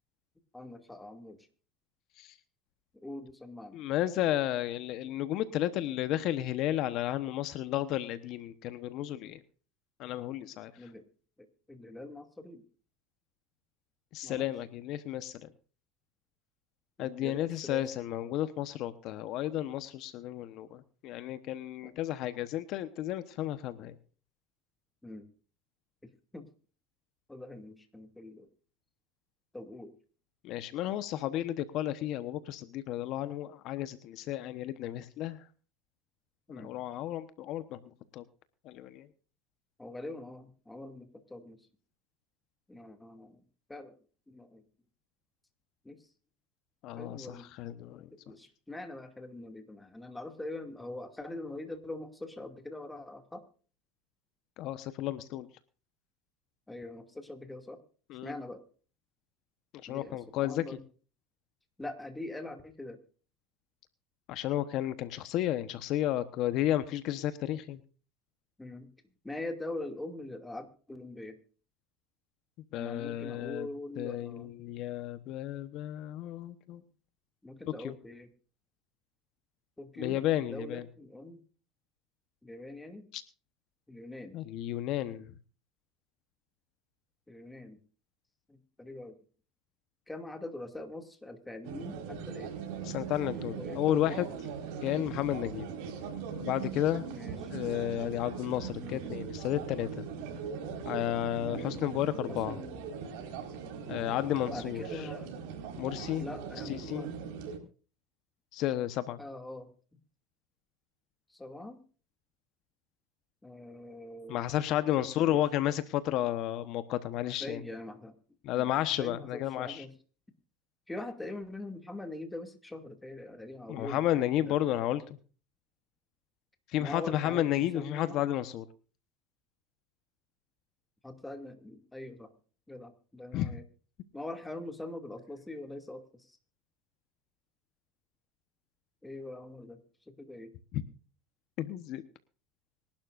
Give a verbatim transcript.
عندك حق عمور. قول سمعني. ماذا ال- النجوم الثلاثة اللي داخل الهلال على علم مصر الأخضر القديم كانوا بيرمزوا لإيه؟ أنا بقول لي سعاف. ال- الهلال مع الصليب. السلام معرفش. أكيد مية في المية السلام. الديانات السلام. الثلاثة الموجودة في مصر وقتها وأيضا مصر والسودان والنوبة، يعني كان كذا حاجة زي أنت أنت زي ما تفهمها فهمها يعني. مم. واضح إن مش كان كله. طب قول. ماشي. من هو الصحابي الذي قال فيه أبو بكر الصديق رضي الله عنه عجزت النساء أن يلدن مثله؟ أنا أقول مم. عمر عمر بن الخطاب غالبا يعني. هو غالبا اه عمر بن الخطاب مثلا. ما- فعلا ما- نفس خالد اه بن صح، الوليد. خالد بن الوليد صح. مش اشمعنى بقى خالد بن الوليد معاه؟ انا اللي عرفت تقريبا هو خالد بن الوليد اللي هو ما خسرش قبل كده ولا خط. اه سيف الله مسلول. ايوه ما خسرش قبل كده صح. مم. اشمعنى بقى؟ عشان هو دي كان قائد سبحان ذكي. الله. لا دي قال عليه كده. عشان هو كان كان شخصية يعني شخصية قيادية مفيش كده زيها في تاريخي. مم. ما هي الدولة الأم للألعاب الأولمبية؟ أنا ممكن أقول آه، يا بابا ممكن طوكيو. تقول إيه؟ طوكيو. اليابان الدولة اليابان الأم اليابان يعني اليونان. اليونان. اليونان غريبة أوي. كم عدد رؤساء مصر الفعليين حتى الآن؟ سنتين دول. أول واحد كان محمد نجيب، بعد كده ماشي. آه، عبد الناصر كان اتنين، السادات تلاتة، آه، حسني مبارك أربعة، آه، عدلي بعد منصور، كده مرسي، لا السيسي س- سبعة. اه اه سبعة. ما آه، حسبش عدلي منصور وهو كان ماسك فترة مؤقتة، معلش ازاي يعني. يعني ما لا ده معش ازاي بقى، ما ده كده حسبش معش. عدد؟ في واحد تقريبا منهم محمد نجيب ده مسك شهر تقريبا تقريبا او ما هو يوم محمد حاجة نجيب كده. برضه أنا قلته، في ما محطة هو محمد نجيب وفي محطة هيسمى عدلي منصور. حط عدد. ايوه صح جدع ده انا ايه. ما هو الحيوان مسمى بالاطلسي وليس اطلس. ايه بقى يا عمر ده شكله ده ايه؟ الذئب.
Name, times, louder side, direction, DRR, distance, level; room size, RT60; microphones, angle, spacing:
voice 1, 0.5-1.5 3.0-3.8 10.8-11.1 11.4-12.6 14.2-14.4 17.0-17.8 21.8-21.9 25.0-25.3 26.3-26.5 27.3-28.5 29.5-29.9 36.5-36.7 39.8-41.6 42.7-43.4 43.7-44.0 44.3-44.6 45.8-46.0 47.0-47.5 48.1-53.4 56.7-57.8 58.2-58.6 59.9-60.8 61.8-63.0 68.6-68.9 69.2-71.4 72.8-74.5 77.4-78.3 79.8-81.4 82.4-83.1 83.9-84.4 87.3-87.8 88.5-89.2 90.1-92.5 93.3-94.2 97.1-97.4 98.8-99.0 101.5-102.0 102.3-102.8 104.5-105.3 106.1-107.1 109.2-109.7 111.3-111.8 113.4-114.4 115.2-115.4 117.4-118.2 118.5-118.7 119.0-119.9 120.9-124.6 126.8-128.2 131.0-132.3 132.7-133.6 134.1-136.4 139.0-139.8 140.1-140.5, left 2 dB, 10° left, 5 dB, 2.4 m, -43 dB
voice 2, 3.7-9.4 10.0-10.9 14.1-15.5 17.0-24.0 30.4-35.4 36.5-37.8 38.1-38.2 38.6-39.1 46.8-48.1 54.6-55.5 58.1-58.3 59.8-60.6 64.3-67.8 72.7-73.7 74.0-76.8 77.8-77.9 80.0-80.8 83.1-83.2 84.3-85.3 92.8-94.3 94.8-95.7 96.4-97.1 97.5-100.1 100.9-102.6 103.9-105.1 105.8-106.3 106.7-107.1 108.5-109.2 114.3-117.6 118.4-119.8 123.7-125.0 126.7-128.7 133.3-133.6 140.7-140.8 141.6-142.0, left 13 dB, 55° left, 12 dB, 1.0 m, -32 dB
Field recording at Dresden Germany, 91.6-107.6, right 6 dB, 70° right, 4.6 m, -40 dB
25.5 x 12.0 x 2.6 m, 0.38 s
supercardioid pair, 120°, 0 cm